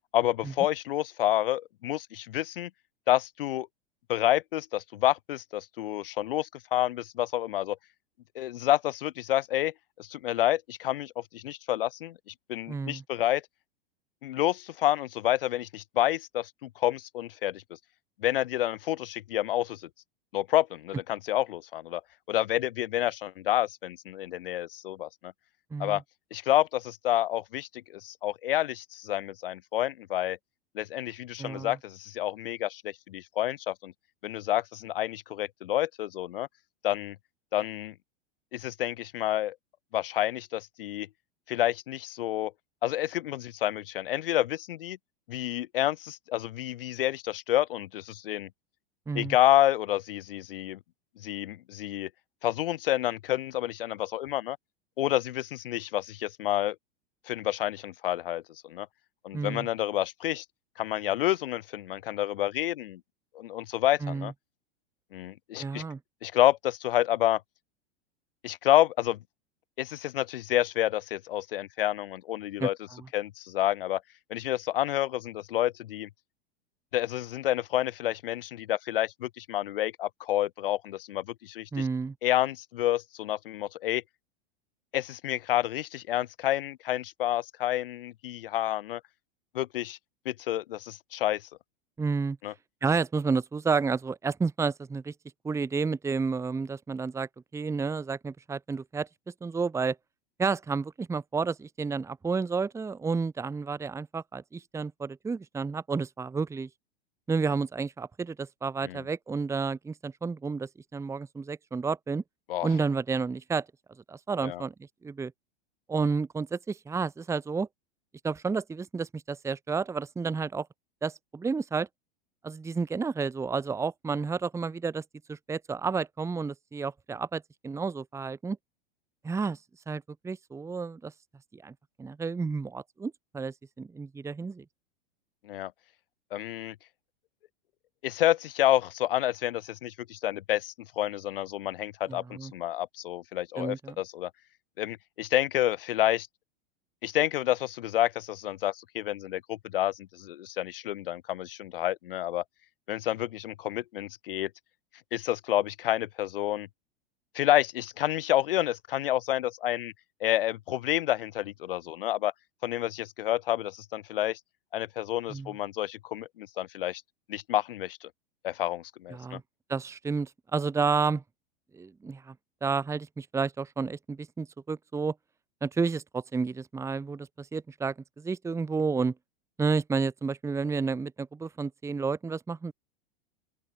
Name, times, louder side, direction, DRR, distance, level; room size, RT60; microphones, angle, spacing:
voice 1, 0.1-2.7 3.1-3.7 4.1-7.8 8.3-13.4 14.2-17.6 18.2-19.9 20.3-22.0 22.3-25.3 25.8-26.0 26.3-30.4 30.7-33.9 34.2-36.5 36.8-37.2 37.5-37.9 38.5-39.5 39.9-41.1 41.5-42.5 42.8-45.0 45.3-48.5 49.1-50.8 51.2-52.1 52.4-54.6 55.0-56.8 57.3-58.9 59.2-60.4 60.8-63.0 63.3-64.3 65.1-65.8 66.2-67.4 68.4-69.2 69.8-72.8 73.1-74.0 74.3-76.1 76.9-81.8 82.2-84.0 84.9-89.0 89.5-90.0 90.2-91.4 92.4-92.5 108.8-109.0 112.5-112.7 114.4-114.6 135.4-135.7 136.3-136.8 138.0-144.3 144.8-146.3 147.0-152.4 152.9-154.5 155.1-156.7 157.3-159.9 160.2-162.3 162.6-164.4 164.7-167.0 167.3-168.1 168.4-169.4, left 13 dB, 65° left, 1.0 m, -29 dB
voice 2, 12.7-13.0 25.7-26.0 31.4-31.8 49.1-49.3 59.3-59.7 64.0-64.3 65.6-66.0 72.6-73.0 81.7-82.1 92.0-92.4 92.8-95.1 95.4-99.1 99.4-100.0 100.4-106.7 107.3-112.2 112.6-113.7 114.1-114.7 115.0-115.3 115.9-117.7 118.2-120.7 121.0-121.9 122.4-125.0 125.3-128.6 129.2-129.6 129.9-131.1 131.5-134.6 142.1-142.5 143.6-143.9 165.3-165.5 169.1-169.4 169.7-171.2 171.7-172.3 172.6-175.1 175.6-179.1 179.6-182.7, right 4 dB, 10° right, 0.9 m, -31 dB
open air
figure-of-eight pair, 95°, 30 cm